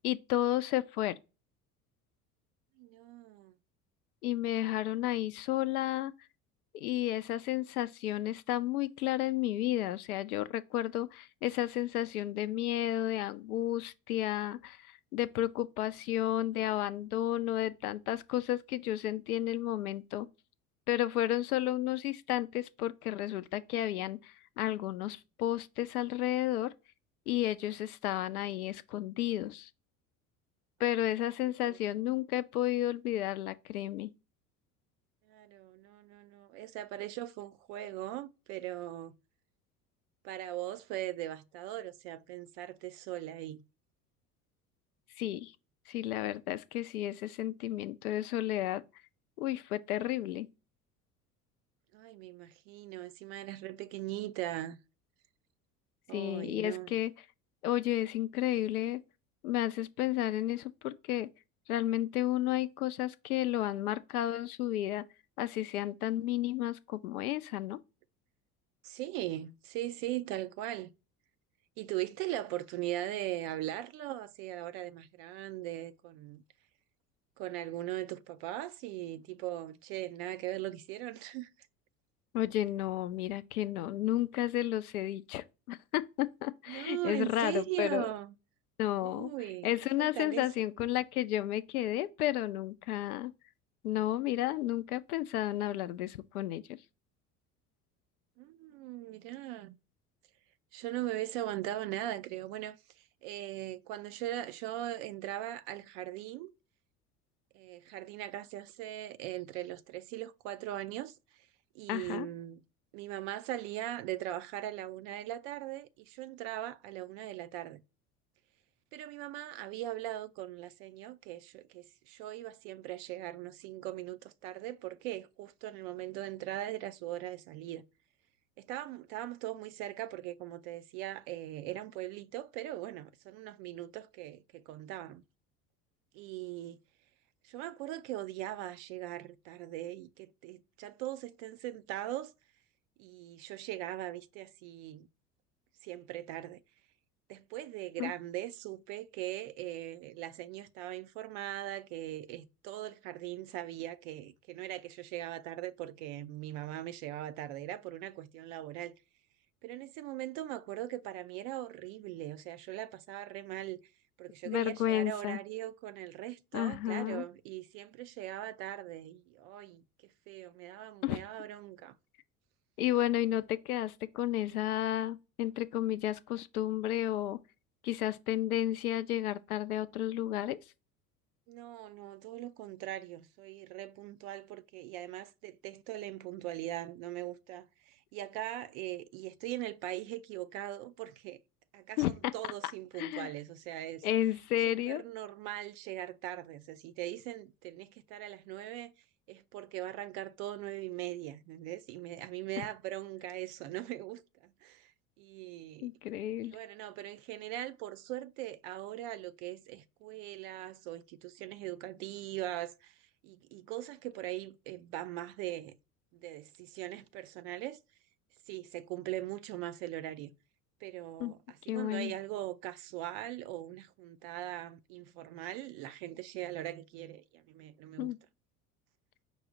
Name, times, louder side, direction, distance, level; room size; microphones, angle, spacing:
voice 1, 0.0-1.1 4.2-6.1 6.7-20.3 20.9-26.7 27.3-29.7 30.8-34.1 45.2-45.5 45.9-48.8 49.4-50.5 56.1-57.1 57.6-59.0 59.4-61.3 61.7-65.0 65.4-67.8 82.3-88.1 88.8-89.3 89.6-93.3 93.8-96.8 111.9-112.3 148.0-148.1 164.4-165.4 166.5-167.2 171.0-171.2 172.8-177.4 177.8-180.6 192.0-192.3 193.0-193.3 194.0-195.0 205.8-206.6 221.2-221.3 221.7-222.1 228.0-228.2, left 13 dB, 70° left, 0.5 m, -32 dB
voice 2, 2.8-3.5 31.6-31.8 35.3-39.1 40.2-43.6 51.9-54.8 56.1-56.9 68.8-70.9 71.8-76.4 77.4-81.5 86.7-88.3 89.0-89.7 90.0-90.5 98.4-99.8 100.7-106.5 107.5-111.5 111.7-112.6 112.9-117.8 118.9-127.8 128.6-135.2 136.1-136.8 137.4-142.3 143.0-145.1 145.8-146.6 147.3-158.9 159.6-163.8 164.2-172.0 181.5-191.4 191.7-194.1 194.7-198.9 199.3-204.9 205.2-205.9 206.5-213.0 213.2-215.8 216.1-217.8 218.5-220.3 220.8-228.1, right 14 dB, 45° right, 0.4 m, -40 dB
5.3 x 2.0 x 4.8 m
figure-of-eight pair, 65°, 46 cm